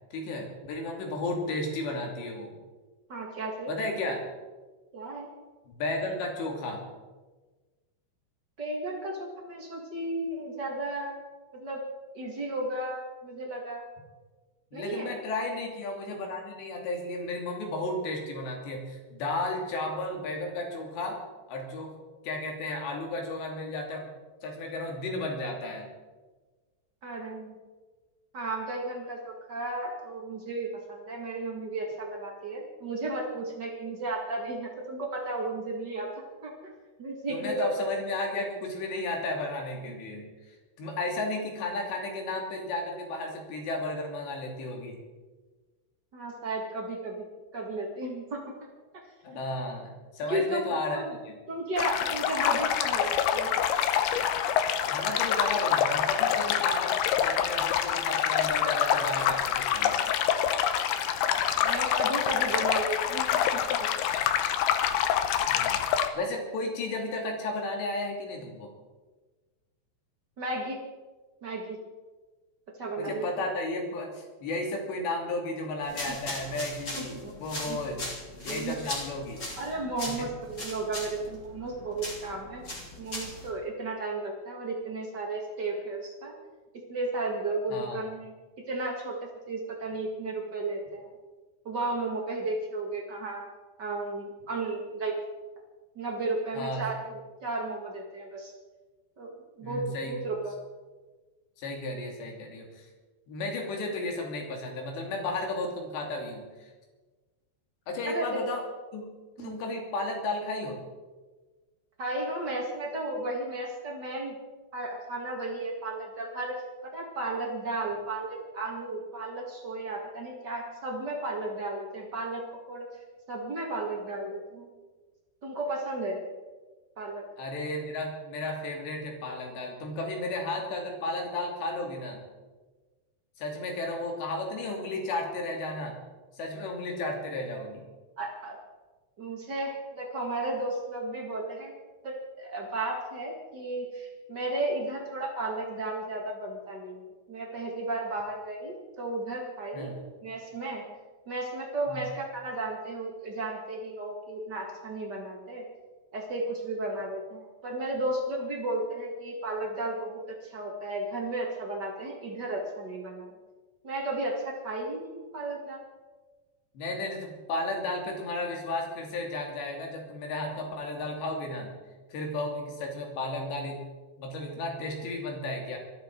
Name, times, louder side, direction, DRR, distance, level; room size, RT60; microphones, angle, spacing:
voice 1, 0.1-2.5 3.7-4.2 5.7-6.8 14.7-21.2 21.5-21.9 22.2-24.1 24.4-25.9 37.3-40.3 40.8-45.0 49.2-51.4 54.9-60.1 65.5-65.8 66.1-68.7 73.0-78.1 78.4-79.4 80.1-80.3 87.7-88.0 96.5-96.8 99.6-100.2 101.6-102.9 103.3-106.7 107.9-108.6 108.9-109.1 109.4-110.8 127.4-132.2 133.4-136.0 136.4-137.8 149.7-150.0 151.9-152.0 166.7-171.7 172.1-173.9 174.2-175.8, left 2 dB, 60° left, 1 dB, 4.7 m, -33 dB
voice 2, 3.1-3.7 4.9-5.3 8.6-11.2 11.5-11.8 12.1-13.8 14.7-15.1 27.0-27.6 28.3-36.1 36.4-36.7 37.0-37.8 46.1-48.5 50.3-51.1 51.5-53.6 61.2-63.9 70.4-70.8 71.4-71.8 72.8-73.2 76.1-76.2 76.9-77.3 77.6-77.8 78.5-78.8 79.6-82.6 83.0-86.3 86.7-91.1 91.6-93.5 93.8-95.1 95.9-98.5 99.2-100.5 108.0-108.4 109.4-109.6 112.0-114.3 114.7-116.5 116.8-122.9 123.3-124.7 125.4-126.2 127.0-127.2 138.2-138.6 139.2-141.7 142.0-149.9 150.2-150.8 151.3-155.6 156.1-163.2 163.8-165.8, right 2 dB, 75° right, -1 dB, 0.9 m, -34 dB
sound 1, 51.8-66.1, left 9 dB, 85° left, 2.2 m, -26 dB
sound 2, 75.8-83.5, left 1 dB, 25° left, 3.1 m, -39 dB
20.5 x 14.5 x 4.7 m, 1.3 s
omnidirectional pair, 5.9 m